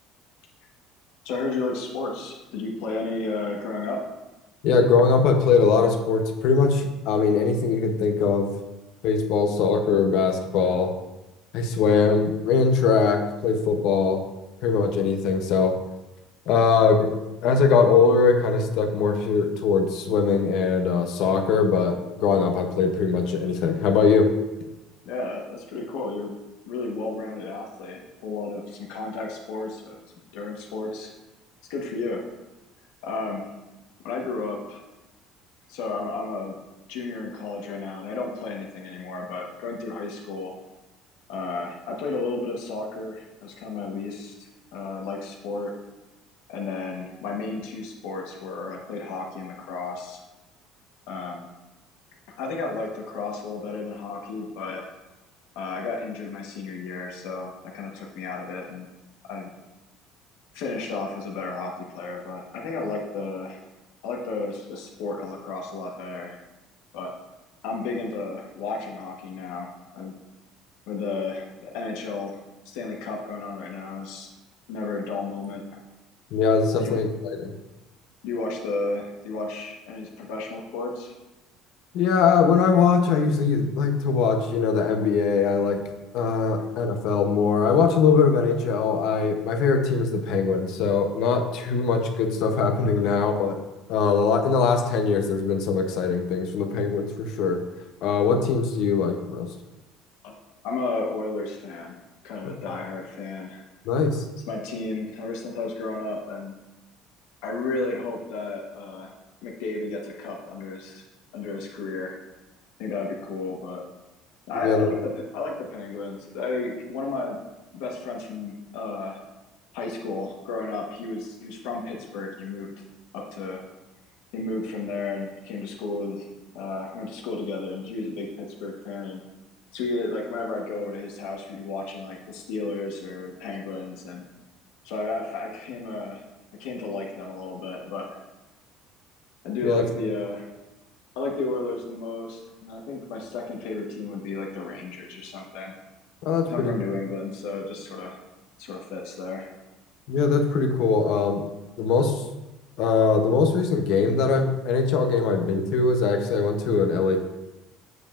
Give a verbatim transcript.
So I heard you like sports. Did you play any uh, growing up? Yeah, growing up, I played a lot of sports. Pretty much, I mean, anything you can think of. Baseball, soccer, basketball. I swam, ran track, played football, pretty much anything. So, uh, as I got older, I kind of stuck more to, towards swimming and uh, soccer, but growing up, I played pretty much anything. How about you? Yeah, that's pretty cool. You're a really well-rounded athlete. A lot of some contact sports, uh, some endurance sports. It's good for you. Um, when I grew up, so I'm, I'm a junior in college right now, and I don't play anything anymore, but going through high school, uh, I played a little bit of soccer. It was kind of my least uh, liked sport. And then my main two sports were I played hockey and lacrosse. Um, I think I liked lacrosse a little better than hockey, but uh, I got injured my senior year, so that kind of took me out of it, and I finished off as a better hockey player. But I think I like the I like the, the sport of lacrosse a lot better. But I'm big into watching hockey now. I'm, with the, the N H L Stanley Cup going on right now, it's never a dull moment. Yeah, it's definitely exciting. Do you watch the? Do you watch any professional sports? Yeah, when I watch, I usually like to watch, you know, the N B A. I like uh, N F L more. I watch a little bit of N H L. I my favorite team is the Penguins, so not too much good stuff happening now, but uh, in the last ten years, there's been some exciting things from the Penguins for sure. Uh, what teams do you like most? I'm a Oilers fan, kind of a diehard fan. Nice. It's my team ever since I was growing up, and I really hope that uh, McDavid gets a cup under his under his career. I think that'd be cool. But I, yeah. I, like, the, I like the Penguins. I, one of my best friends from uh, high school growing up, he was he was from Pittsburgh. He moved up to he moved from there and came to school with uh, went to school together. And he was a big Pittsburgh fan. And so we like whenever I go over to his house, we'd be watching like the Steelers or the Penguins, and so I, I came uh, I came to like them a little bit. But I do yeah. like the uh, I like the Oilers the most. I think my second favorite team would be like the Rangers or something. Oh, that's pretty. I'm from New England, so it just sort of sort of fits there. Yeah, that's pretty cool. Um, the most uh, the most recent game that I N H L game I've been to is actually I went to an L A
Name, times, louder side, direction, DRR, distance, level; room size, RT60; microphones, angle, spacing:
voice 1, 1.2-4.0 25.1-26.3 26.7-30.0 30.3-31.1 31.7-32.2 33.0-33.4 34.0-34.8 35.7-36.5 36.9-40.5 41.3-45.7 46.5-50.2 51.1-51.5 52.4-54.8 55.5-58.9 59.3-59.5 60.5-63.6 64.0-66.4 66.9-67.1 67.6-70.1 70.9-74.3 74.7-75.6 76.8-77.0 78.2-81.1 100.2-100.3 100.6-102.0 102.2-103.6 104.5-106.5 107.4-109.1 109.4-111.0 111.3-112.1 112.8-113.8 114.5-117.4 117.7-119.2 119.7-122.7 123.1-123.6 124.3-126.3 126.5-129.2 129.7-134.3 134.8-136.2 136.6-138.1 139.4-140.4 141.1-145.7 146.5-148.2 148.6-149.5, left 3 dB, 90° left, 0 dB, 1.1 m, -32 dB
voice 2, 4.6-8.5 9.0-10.9 11.5-14.2 14.6-15.7 16.5-17.1 17.4-24.3 76.3-77.1 77.4-77.5 81.9-85.8 86.1-93.6 93.9-97.6 98.0-99.5 103.9-104.2 114.6-114.9 139.6-139.8 146.2-146.7 150.1-151.4 151.8-152.1 152.8-157.2, left 5 dB, 60° left, 5 dB, 0.7 m, -21 dB
7.8 x 7.0 x 2.5 m, 1.0 s
cardioid pair, 165°, 0 cm